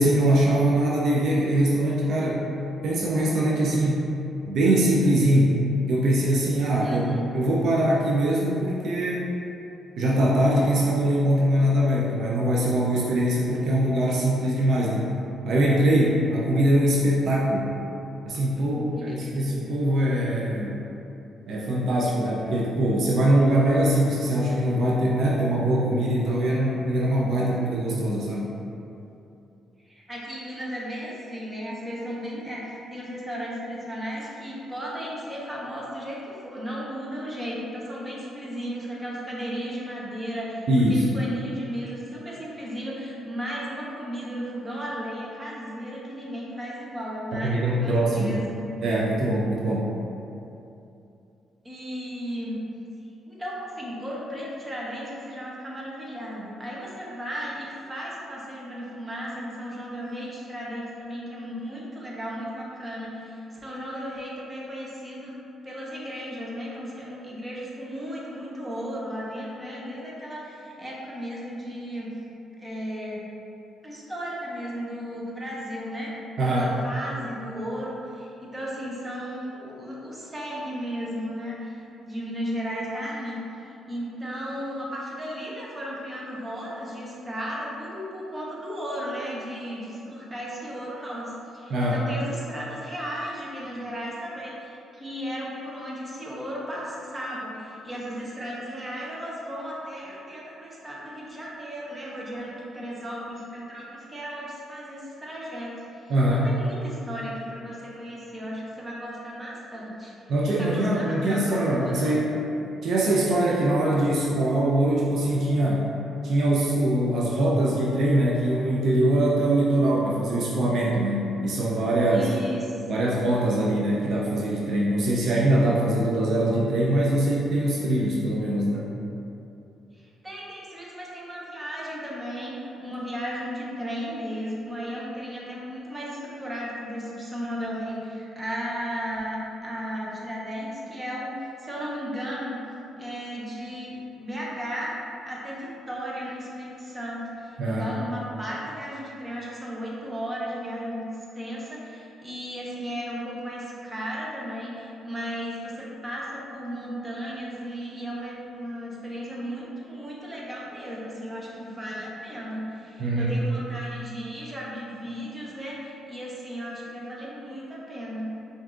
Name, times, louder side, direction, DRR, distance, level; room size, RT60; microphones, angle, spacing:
voice 1, 0.0-2.4 2.8-4.1 4.4-5.6 5.9-9.3 10.0-15.0 15.4-17.7 18.3-20.8 21.5-28.5 40.7-41.0 47.3-48.3 48.8-49.9 76.4-76.7 91.7-92.0 106.1-106.5 110.3-112.3 112.8-115.9 116.2-122.3 122.9-128.9 147.6-147.9 163.0-163.3, right 1 dB, 65° right, -4 dB, 0.5 m, -22 dB
voice 2, 6.8-7.3 18.5-19.4 29.8-48.7 51.6-52.6 53.3-72.1 72.6-73.3 73.8-76.1 76.4-110.1 110.6-112.3 122.1-123.1 129.9-142.6 143.0-144.9 145.2-151.1 151.3-168.3, equal, 20° right, -5 dB, 0.9 m, -35 dB
5.8 x 2.6 x 2.5 m, 2.8 s
cardioid pair, 90°, 0 cm